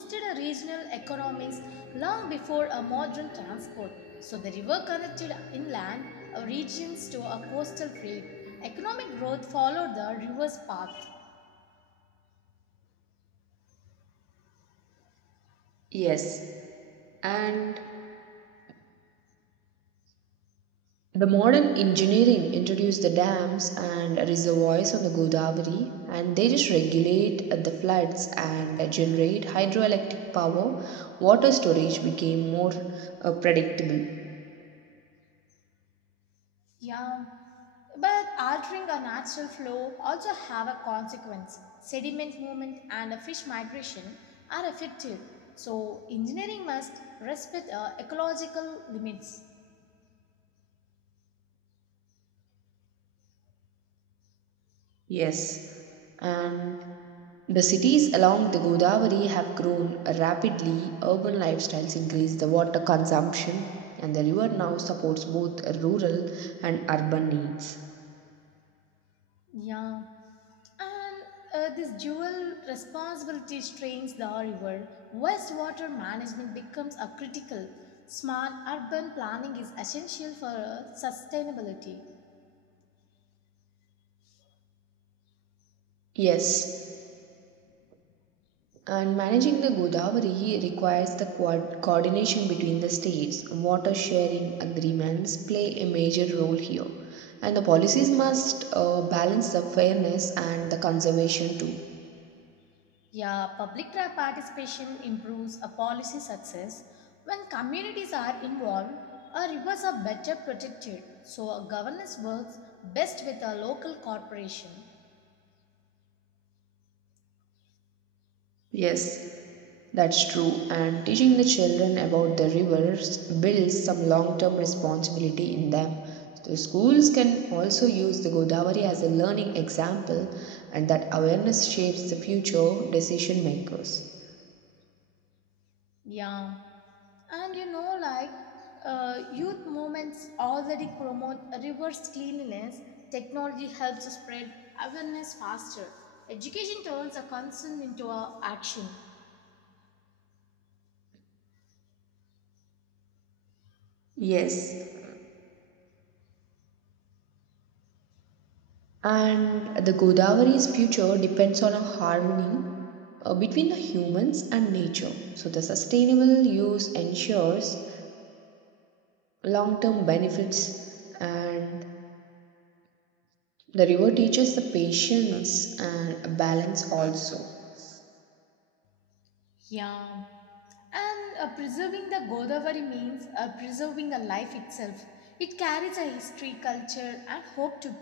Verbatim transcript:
existed regional economies long before a modern transport. So the river connected inland regions to a coastal trade. Economic growth followed the river's path. Yes, and the modern engineering introduced the dams and reservoirs on the Godavari, and they just regulate uh, the floods and uh, generate hydroelectric power. Water storage became more uh, predictable. Yeah, but altering a natural flow also have a consequence. Sediment movement and a fish migration are affected. So engineering must respect uh, ecological limits. Yes, and the cities along the Godavari have grown rapidly. Urban lifestyles increase the water consumption, and the river now supports both rural and urban needs. Yeah, and uh, this dual responsibility strains the river. Wastewater management becomes a critical. Smart urban planning is essential for uh, sustainability. Yes, and managing the Godavari requires the quad- coordination between the states. Water sharing agreements play a major role here, and the policies must uh, balance the fairness and the conservation too. Yeah, public tra- participation improves a policy success. When communities are involved, our rivers are better protected. So, a governance works best with a local corporation. Yes, that's true. And teaching the children about the rivers builds some long term responsibility in them. The schools can also use the Godavari as a learning example, and that awareness shapes the future decision makers. Yeah, and you know, like uh, youth movements already promote reverse cleanliness. Technology helps spread awareness faster. Education turns a concern into a action. Yes, and the Godavari's future depends on a harmony uh, between the humans and nature. So the sustainable use ensures long term benefits, and the river teaches the patience and balance also. Yeah, and uh, preserving the Godavari means uh, preserving a life itself. It carries a history, culture, and hope to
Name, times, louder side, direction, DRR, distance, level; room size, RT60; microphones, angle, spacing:
voice 1, 0.0-3.9 4.2-6.1 6.3-8.3 8.6-11.2 36.8-37.3 37.9-41.6 41.8-44.2 44.5-45.2 45.6-46.9 47.2-49.4 69.5-70.1 70.8-74.9 75.1-77.7 78.1-82.0 103.1-109.0 109.3-112.5 112.8-114.8 136.0-136.6 137.3-138.3 138.8-142.8 143.1-145.9 146.3-149.0 179.6-180.2 180.9-185.0 185.4-187.9, left 11 dB, 60° left, 12 dB, 0.5 m, -34 dB
sound 1, 1.0-9.3, left 3 dB, 85° left, 1.2 m, -46 dB
voice 2, 15.9-16.4 17.2-17.8 21.1-30.1 30.3-34.1 55.1-55.6 56.2-56.8 57.5-63.6 64.0-67.8 86.2-86.7 88.9-101.8 118.7-119.2 119.9-134.0 154.2-154.7 155.0-155.1 159.0-162.7 163.2-167.8 169.4-170.8 171.2-171.9 173.7-177.5 177.8-178.0, right 10 dB, 70° right, 9 dB, 0.5 m, -25 dB
8.7 x 6.1 x 4.6 m, 2.7 s
figure-of-eight pair, 70°, 36 cm